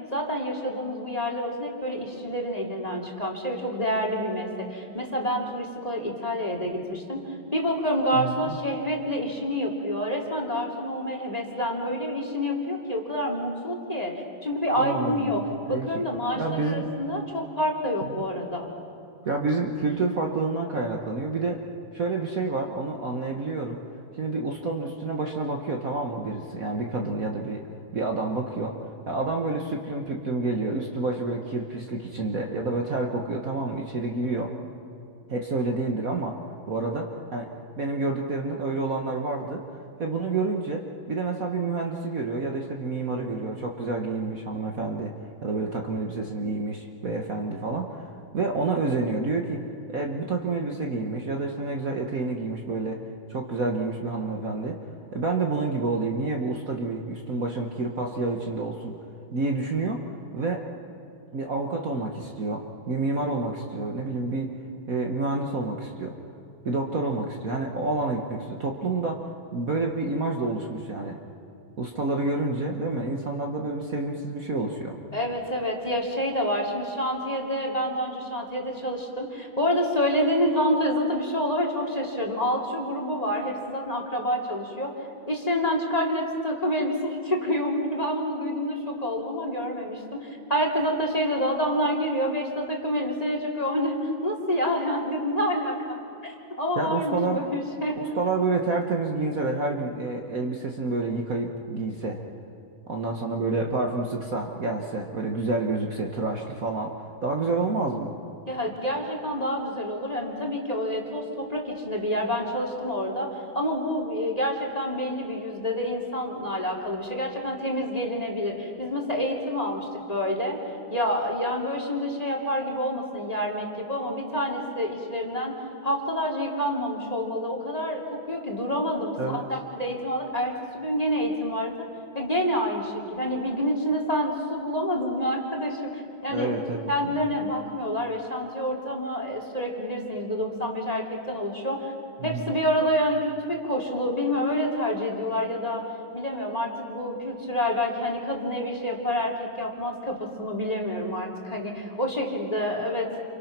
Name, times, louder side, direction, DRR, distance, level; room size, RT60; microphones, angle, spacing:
voice 1, 0.1-7.2 7.5-15.4 15.7-18.7 75.1-84.9 85.3-94.0 94.2-96.0 96.2-98.1 108.5-120.6 120.9-125.5 125.8-131.7 132.1-141.9 142.2-145.8 146.1-153.1, equal, 20° left, 1 dB, 3.1 m, -28 dB
voice 2, 8.1-8.6 14.8-15.9 16.4-16.9 18.1-18.2 19.2-21.6 21.9-23.8 24.2-27.6 27.9-28.7 29.1-34.5 35.3-36.4 36.7-37.5 37.8-39.6 40.0-45.1 45.4-48.0 48.3-49.6 49.9-53.0 53.3-54.8 55.1-59.0 59.3-60.0 60.3-60.6 61.3-64.5 64.9-66.1 66.6-71.2 71.8-75.0 96.8-97.4 97.9-102.2 102.9-106.9 107.2-108.1 129.2-129.4 136.3-137.2 142.2-142.5, right 3 dB, 45° right, 1 dB, 1.7 m, -28 dB
29.5 x 29.0 x 6.1 m, 2.6 s
omnidirectional pair, 2.2 m